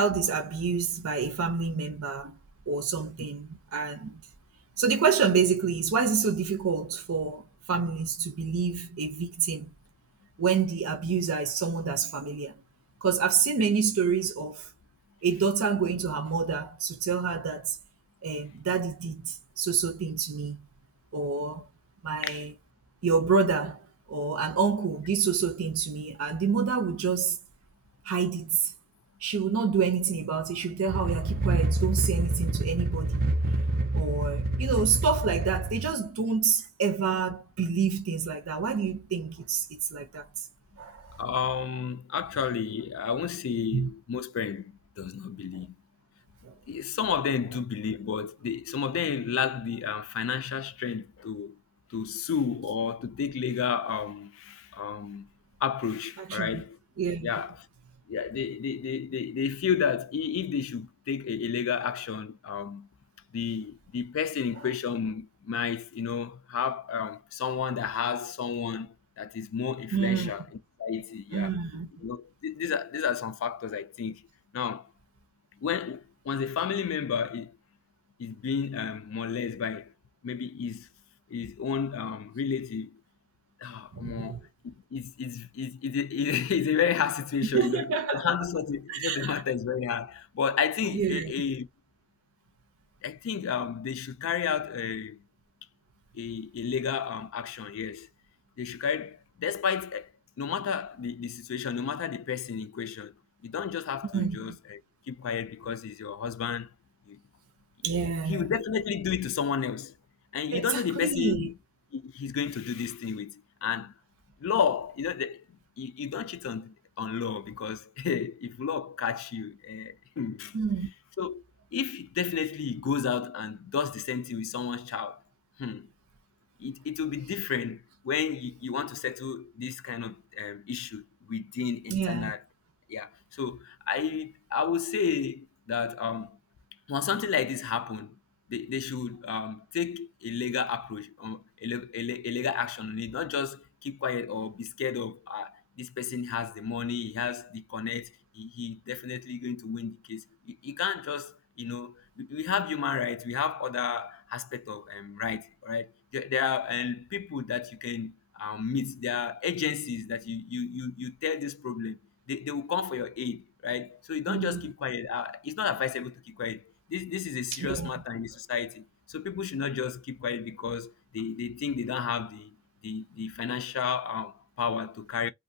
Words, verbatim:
child is abused by a family member or something. And so the question basically is, why is it so difficult for families to believe a victim when the abuser is someone that's familiar? Because I've seen many stories of a daughter going to her mother to tell her that um, daddy did so so thing to me, or my your brother or an uncle did so so thing to me, and the mother would just hide it. She would not do anything about it. She would tell her, "Oh, yeah, keep quiet, don't say anything to anybody," or you know, stuff like that. They just don't ever believe things like that. Why do you think it's it's like that? Um, actually, I won't say most parents does not believe. Some of them do believe, but they, some of them lack the um, financial strength to to sue or to take legal um um approach. All right, Actually, yeah. yeah, yeah. They they, they, they, they feel that i- if they should take a, a legal action, um, the the person in question might, you know, have um someone that has someone that is more influential Mm, in society. Yeah, mm, you know, th- these are these are some factors I think. Now, when once a family member is, is being um, molested by maybe his his own um, relative, ah, omo, it's, it's, it's, it's, a, it's a very hard situation, you know. To handle such a, such a matter is very hard. But I think yeah. a, a, I think um, they should carry out a a, a legal um, action. Yes, they should carry, despite eh, no matter the, the situation, no matter the person in question. You don't just have to Mm, just uh, keep quiet because he's your husband. You, he will yeah. definitely do it to someone else, and you don't know the person Exactly. he- he's going to do this thing with. And law, you know, the, you, you don't cheat on on law because if law catch you, uh, so if definitely he goes out and does the same thing with someone's child, hmm, it, it will be different when you, you want to settle this kind of um, issue within Yeah. internal. Yeah, so i i would say that um when something like this happen, they, they should um take a legal approach, um, a, le- a, le- a legal action on it, not just keep quiet or be scared of uh, this person has the money, he has the connect, he, he definitely going to win the case. You, you can't just, you know, we, we have human rights, we have other aspect of um, right, right. There, there are um, people that you can um, meet, there are agencies that you you you, you tell this problem, they, they will come for your aid, right? So you don't just keep quiet. Uh, it's not advisable to keep quiet. This this is a serious Yeah. matter in the society, so people should not just keep quiet because they, they think they don't have the the, the financial um, power to carry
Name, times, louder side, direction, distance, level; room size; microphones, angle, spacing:
voice 1, 0.0-2.4 2.7-4.2 4.8-7.4 7.7-9.7 10.4-12.6 13.0-14.7 15.2-17.8 18.2-20.6 21.1-21.7 22.0-22.5 23.0-27.4 28.1-28.7 29.2-33.3 33.9-40.3 40.8-41.0 43.7-43.9 46.4-46.5 56.2-56.6 57.0-57.3 69.9-70.3 71.3-72.0 83.9-84.4 87.5-88.3 88.9-89.3 90.9-91.3 104.1-104.6 107.8-108.6 110.5-111.5 120.5-120.9 131.9-132.3 164.3-164.7 167.5-167.9, right 6 dB, 90° right, 0.6 m, -28 dB
sound 1, 30.9-35.9, right 2 dB, 40° right, 0.4 m, -27 dB
voice 2, 41.2-45.8 46.7-51.6 51.9-55.3 55.6-56.8 57.2-57.6 58.1-62.9 63.3-70.4 70.8-71.5 72.0-74.2 74.5-74.9 75.6-77.5 78.2-79.9 80.2-80.9 81.3-83.0 83.6-91.7 93.0-95.2 96.1-98.1 98.6-100.1 100.4-103.1 103.4-104.8 105.1-106.7 107.1-107.2 108.3-109.9 110.3-111.5 111.9-113.9 114.4-115.4 115.8-120.5 121.2-121.4 121.7-125.2 125.6-125.9 126.6-131.0 131.3-132.4 132.9-136.4 136.9-138.1 138.5-148.1 148.3-155.9 156.1-162.0 162.3-172.6 172.8-175.3, left 7 dB, 70° left, 0.4 m, -32 dB
2.6 x 2.5 x 2.5 m
head